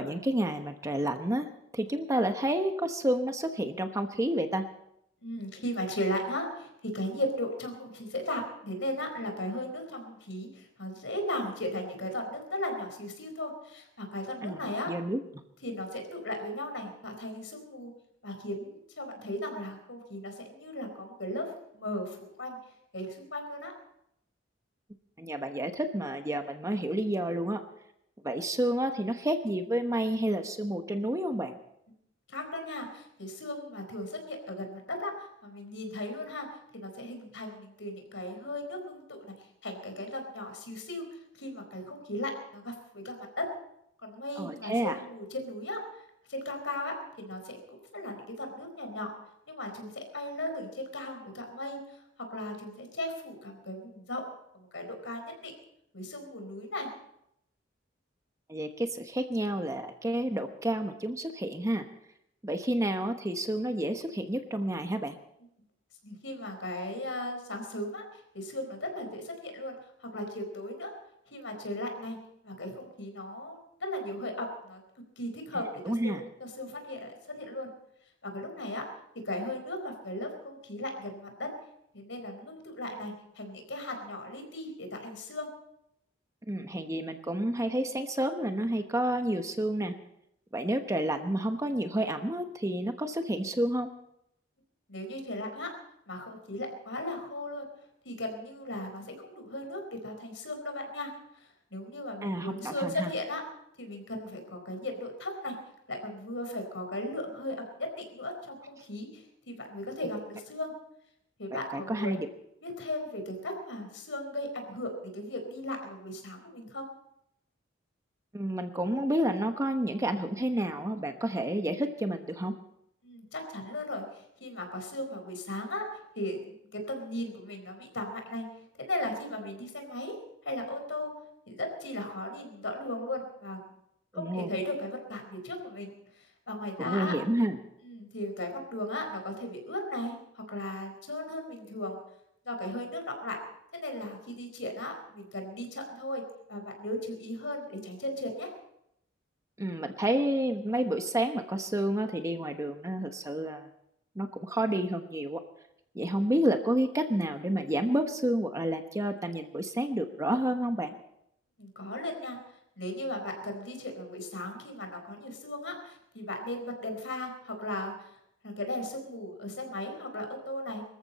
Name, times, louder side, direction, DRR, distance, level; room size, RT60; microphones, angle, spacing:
voice 1, 0.0-1.5 1.7-4.6 14.4-14.6 14.9-15.2 25.2-27.6 28.2-31.6 44.4-45.0 58.5-61.8 62.4-65.2 75.8-76.2 86.5-89.9 90.5-93.9 102.2-103.1 111.5-112.3 118.3-122.5 134.1-134.5 136.8-137.6 149.6-153.7 154.2-155.4 155.9-160.9, right 1 dB, 15° right, 7 dB, 1.1 m, -30 dB
voice 2, 5.2-14.9 15.6-17.9 18.2-21.5 21.7-22.6 22.9-23.7 32.3-36.5 36.7-43.5 44.0-45.8 46.3-49.1 49.5-52.0 52.3-54.2 54.5-55.5 55.9-56.9 66.0-68.0 68.3-69.7 70.0-70.9 71.3-72.2 72.4-74.8 75.2-77.7 78.2-78.8 79.2-81.5 81.9-85.5 94.9-95.7 96.1-97.7 98.0-103.4 103.8-105.6 105.9-110.7 111.4-112.3 112.6-116.8 123.0-125.9 126.2-128.5 128.8-130.1 130.4-131.1 131.5-133.7 134.1-137.1 137.8-142.0 142.4-143.4 143.7-146.2 146.5-148.5 161.6-162.4 162.8-168.1 168.4-170.8, left 1 dB, 80° left, 5 dB, 4.4 m, -37 dB
25.0 x 14.0 x 4.2 m, 0.76 s
head